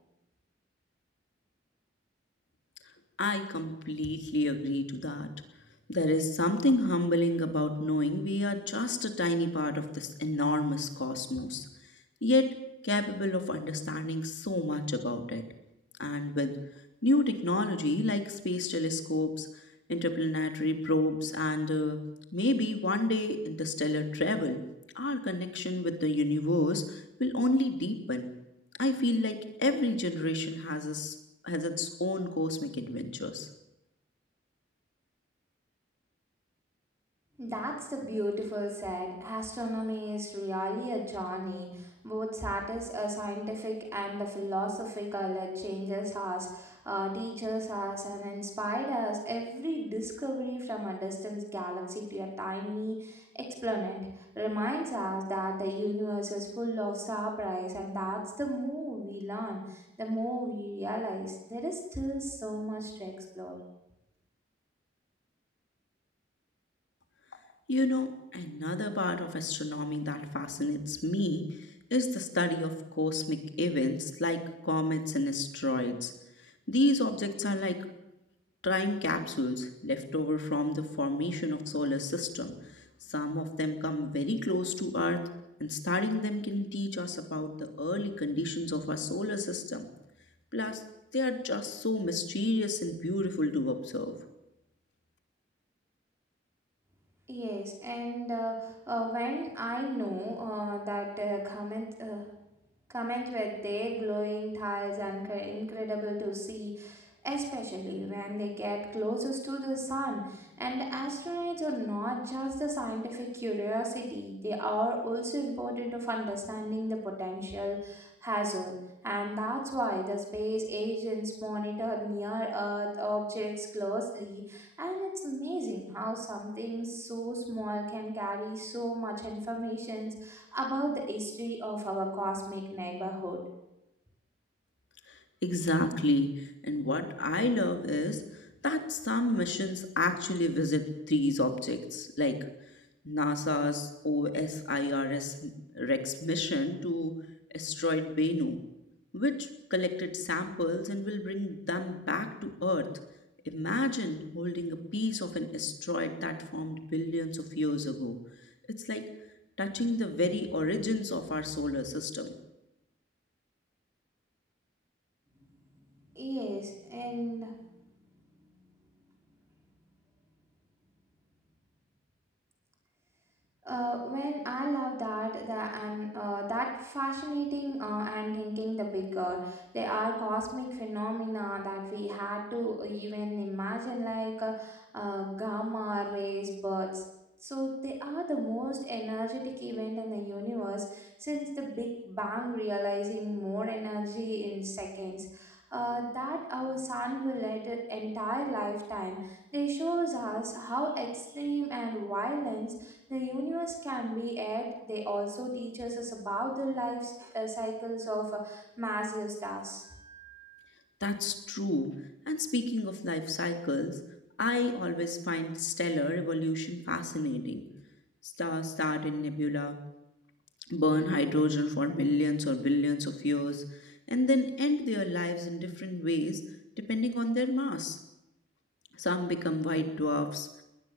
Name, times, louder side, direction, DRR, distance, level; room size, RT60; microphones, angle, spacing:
voice 1, 3.2-5.3 5.9-11.7 12.2-12.5 12.8-15.4 16.0-16.5 17.0-19.5 19.9-22.0 22.3-24.6 24.9-28.3 28.8-31.1 31.4-33.5 67.7-71.4 71.9-76.1 76.7-77.8 78.6-85.2 85.6-89.9 90.5-90.8 91.1-94.1 135.4-142.3 143.0-147.1 147.5-148.6 149.1-152.9 153.4-158.2 158.8-159.0 159.6-162.3 211.0-211.9 212.3-214.0 214.4-217.6 218.2-219.8 220.7-226.4 226.9-228.0 229.0-230.5, left 2 dB, 85° left, 6 dB, 3.2 m, -30 dB
voice 2, 37.4-63.6 97.3-102.3 102.9-118.8 119.0-133.4 166.2-167.6 168.3-168.6 173.6-187.0 187.4-210.7, equal, 15° right, 1 dB, 5.3 m, -34 dB
20.5 x 20.5 x 7.4 m, 0.88 s
head